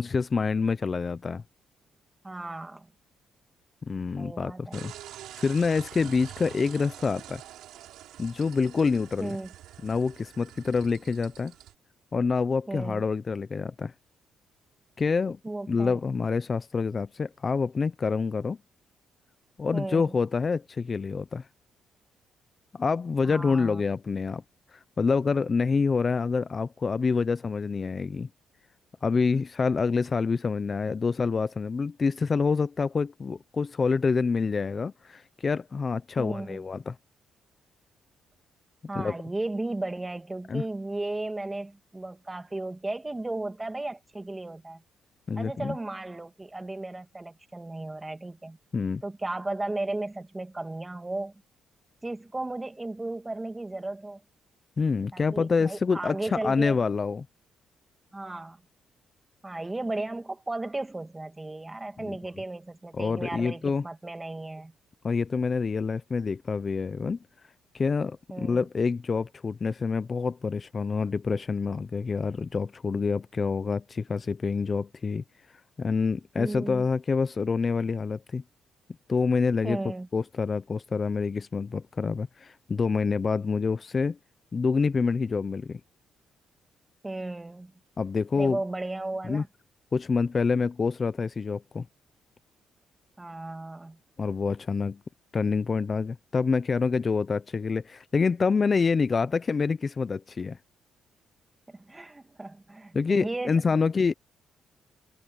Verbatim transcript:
Subconscious mind में चला जाता है। हाँ, हम्म, सही बात तो बात है। सही। फिर ना इसके बीच का एक रास्ता आता है जो बिल्कुल न्यूट्रल है। हम्म। ना वो किस्मत की तरफ लेके जाता है और ना वो आपके हम्म। हार्डवर्क की तरफ लेके जाता है। कि वो क्या मतलब है? हमारे शास्त्रों के हिसाब से आप अपने कर्म करो और जो हम्म। होता है अच्छे के लिए होता है। आप वजह ढूंढ लोगे हाँ। अपने आप। मतलब अगर नहीं हो रहा है, अगर आपको अभी वजह समझ नहीं आएगी, अभी साल अगले साल भी समझ ना आया, दो साल बाद समझ, मतलब तीसरे साल हो सकता है आपको एक कुछ सॉलिड रीजन मिल जाएगा कि यार हाँ अच्छा हुआ नहीं हम्म। हुआ था। हाँ, मतलब ये भी बढ़िया है, है क्योंकि ना। ये मैंने ब- काफी वो किया है कि जो होता है भाई अच्छे के लिए होता है। अच्छा एग्जैक्टली। चलो मान लो कि अभी मेरा सिलेक्शन नहीं हो रहा है, ठीक है। हम्म। तो क्या पता मेरे में सच में कमियां हो जिसको मुझे इम्प्रूव करने की जरूरत हो, हम्म, क्या ताकि पता भाई इससे कुछ आगे अच्छा चल आने के। वाला हो। हाँ। हाँ, ये बढ़िया, हमको पॉजिटिव सोचना चाहिए यार, ऐसे हम्म। नेगेटिव नहीं सोचना चाहिए और कि यार ये मेरी तो किस्मत में नहीं है। और ये तो मैंने रियल लाइफ में देखा भी है इवन। क्या हम्म। मतलब एक जॉब छूटने से मैं बहुत परेशान हुआ, डिप्रेशन में आ गया कि यार जॉब छूट गई अब क्या होगा, अच्छी खासी पेइंग जॉब थी। एंड ऐसा तो हम्म। था कि बस रोने वाली हालत थी। दो महीने लगे खुद हम्म। कोसता रहा कोसता रहा, मेरी किस्मत बहुत ख़राब है। दो महीने बाद मुझे उससे दुगनी पेमेंट की जॉब मिल गई। हम्म। अब देखो, देखो बढ़िया हुआ है ना। ना। कुछ मंथ पहले मैं कोस रहा था इसी जॉब को हाँ। और वो अचानक टर्निंग पॉइंट आ गया। तब मैं कह रहा हूँ कि जो होता है अच्छे के लिए। लेकिन तब मैंने ये नहीं कहा था कि मेरी किस्मत अच्छी है, क्योंकि ये इंसानों की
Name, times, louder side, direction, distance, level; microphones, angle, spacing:
voice 1, 0.0-1.4 3.8-4.9 5.4-7.4 8.2-9.4 9.8-11.5 12.1-13.9 15.0-15.4 15.7-18.6 19.6-21.5 22.7-24.4 24.7-28.3 29.0-37.0 39.0-39.2 40.5-40.6 45.3-45.8 48.7-49.0 54.8-57.3 62.0-62.2 62.9-63.9 65.0-67.2 67.7-75.2 75.8-78.4 79.1-79.8 80.1-84.2 84.5-85.8 88.0-88.6 89.2-89.4 89.9-91.9 94.2-95.0 95.3-100.6 102.9-104.1, left 5 dB, 35° left, 0.6 m, -27 dB
voice 2, 2.2-2.9 4.2-4.8 9.2-9.5 12.7-13.0 15.4-16.0 19.7-20.2 23.2-23.8 36.2-36.7 38.9-44.8 45.4-48.6 49.0-51.3 52.0-54.2 55.1-56.8 58.1-58.6 59.4-64.7 68.3-68.7 76.4-76.8 79.6-80.1 87.0-87.7 88.4-89.5 93.2-94.0 101.7-103.8, right 2 dB, 15° right, 2.3 m, -35 dB
sound 1, 4.7-11.7, right 13 dB, 85° right, 4.6 m, -46 dB
cardioid pair, 90°, 0 cm